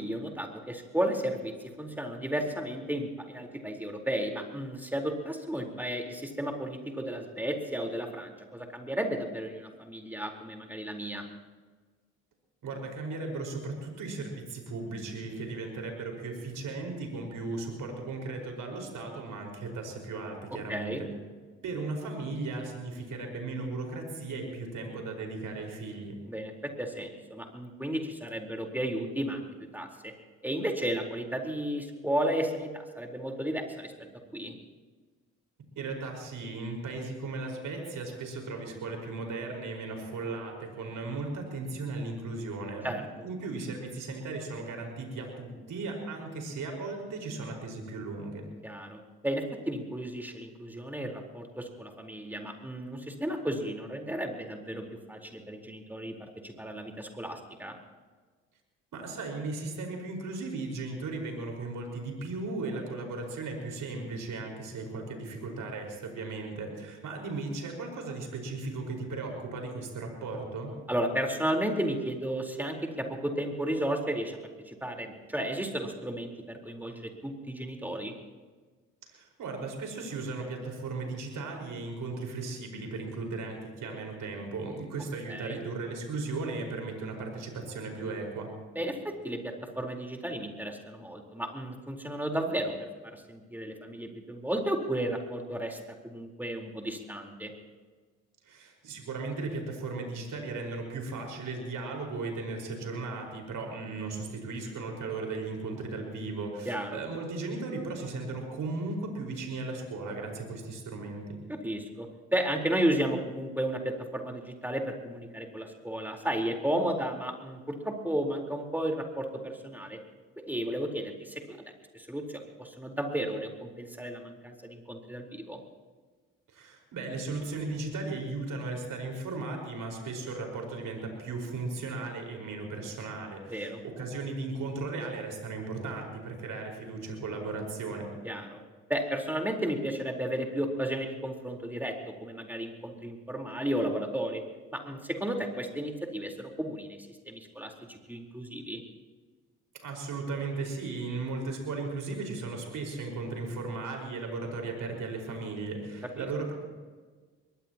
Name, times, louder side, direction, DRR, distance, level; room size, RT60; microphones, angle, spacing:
voice 1, 0.0-11.2 20.7-21.0 26.3-29.4 29.7-30.1 30.4-33.9 34.3-34.5 42.8-43.0 48.6-57.7 70.9-74.4 74.7-78.1 85.3-85.6 88.7-97.5 106.7-107.0 111.5-120.0 120.5-121.6 121.9-125.6 133.5-133.8 138.2-138.6 138.9-144.4 144.7-148.8 156.2-156.3, right 1 dB, 5° right, 2 dB, 4.2 m, -33 dB
voice 2, 12.6-21.1 21.6-26.2 35.8-42.9 43.2-48.4 58.9-70.7 79.1-88.5 98.5-111.4 126.5-138.1 149.8-156.5, right 3 dB, 60° right, 2 dB, 5.2 m, -36 dB
23.0 x 19.5 x 3.0 m, 1.4 s
hypercardioid pair, 45°, 35 cm